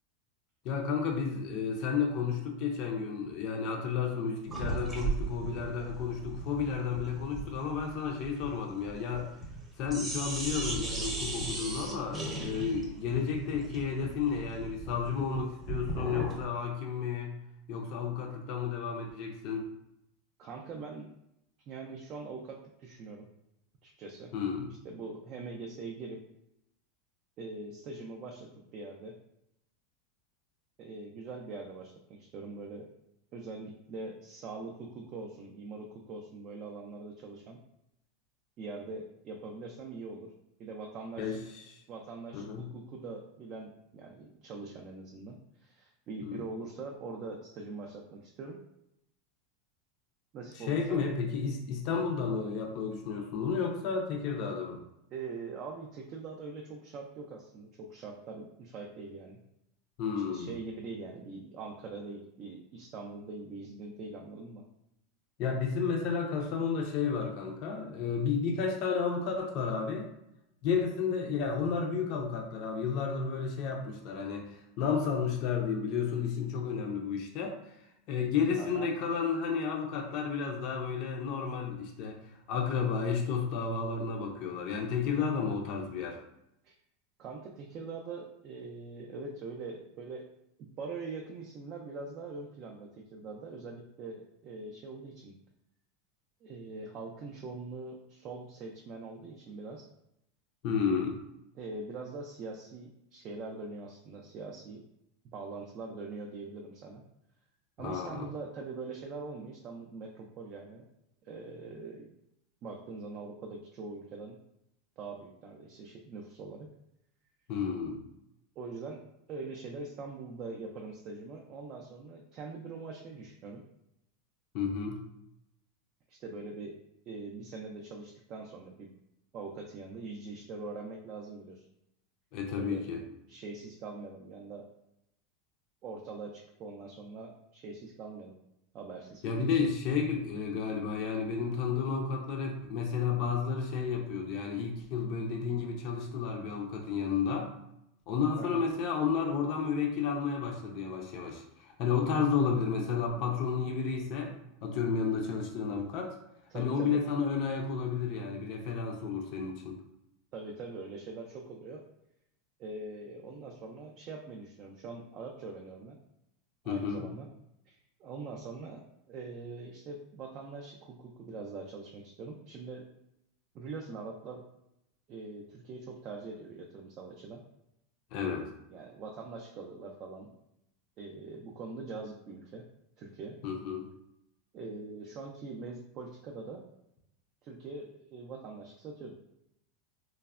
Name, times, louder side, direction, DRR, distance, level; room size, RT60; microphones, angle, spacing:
voice 1, 0.6-9.3 9.8-17.4 17.7-19.7 24.3-24.7 41.2-41.8 42.3-42.7 46.2-46.5 50.6-54.8 60.0-60.5 65.4-70.1 70.6-77.7 78.1-82.2 82.5-86.2 100.6-101.2 107.8-108.3 117.5-118.0 124.5-125.0 132.3-133.0 139.2-147.5 148.1-154.4 154.6-156.2 156.5-159.8 166.7-167.1 178.1-178.5 183.4-183.9, left 6 dB, 45° left, 2 dB, 0.4 m, -32 dB
sound 1, 4.5-9.6 9.9-16.4, right 3 dB, 10° right, 0.7 m, -37 dB
voice 2, 20.4-21.1 21.7-23.3 23.8-24.3 24.8-26.2 27.4-29.2 30.8-32.9 33.3-37.6 38.6-40.3 40.6-41.4 41.9-48.6 50.3-51.0 55.1-59.4 60.3-64.6 78.6-78.9 86.6-86.7 87.2-90.3 90.8-95.3 96.4-99.9 101.6-104.8 105.3-107.0 107.8-110.8 111.2-112.1 112.6-114.4 115.0-116.7 118.6-123.6 126.1-126.7 127.1-128.9 129.3-131.7 132.5-132.9 133.3-134.7 135.8-138.4 138.7-139.6 148.4-148.6 156.5-157.0 160.3-161.8 162.6-166.0 166.6-167.3 167.7-172.9 173.5-174.4 175.1-177.4 178.7-180.3 181.0-182.6 183.0-183.4 184.5-186.6 187.4-189.1, right 3 dB, 35° right, 0 dB, 0.3 m, -43 dB
3.1 x 2.1 x 2.3 m, 0.81 s
supercardioid pair, 150°, 0 cm